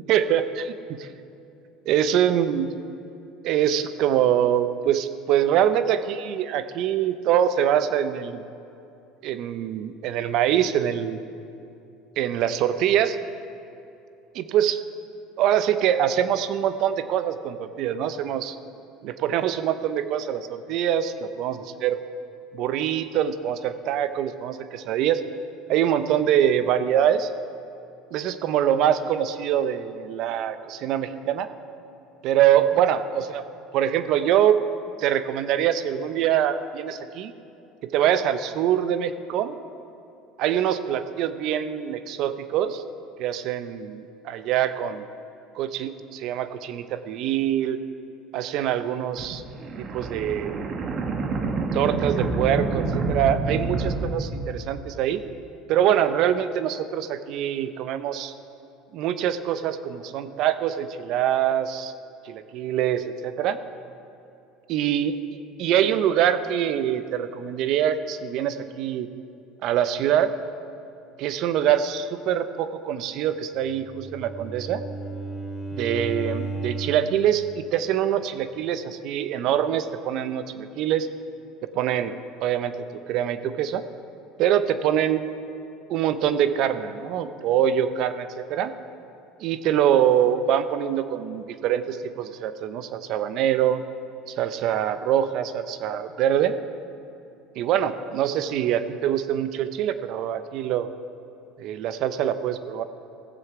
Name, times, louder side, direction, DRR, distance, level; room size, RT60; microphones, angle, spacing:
voice 1, 0.1-0.5 0.9-1.1 1.9-2.7 3.4-8.4 9.2-11.2 12.2-13.2 14.3-14.8 15.4-18.6 19.0-22.0 22.5-25.2 25.7-27.3 28.1-31.5 32.2-33.4 33.7-34.6 35.0-37.3 37.8-39.6 40.4-42.8 43.2-45.1 45.5-47.8 48.3-49.4 49.8-50.5 51.7-55.2 55.7-58.3 58.9-61.9 62.2-63.6 64.7-65.2 65.6-69.1 69.6-70.3 71.2-74.8 75.7-81.1 81.7-82.1 82.4-82.7 83.1-83.8 84.4-85.2 85.9-88.7 89.4-93.8 94.3-96.5 97.6-100.9 101.6-102.8, right 10 dB, 60° right, 12 dB, 0.7 m, -24 dB
sound 1, 49.2-55.0, right 3 dB, 45° right, 1.2 m, -28 dB
Bowed string instrument, 73.5-77.2, right 3 dB, 10° left, 3.0 m, -33 dB
16.5 x 7.8 x 4.7 m, 2.7 s
supercardioid pair, 100°, 0 cm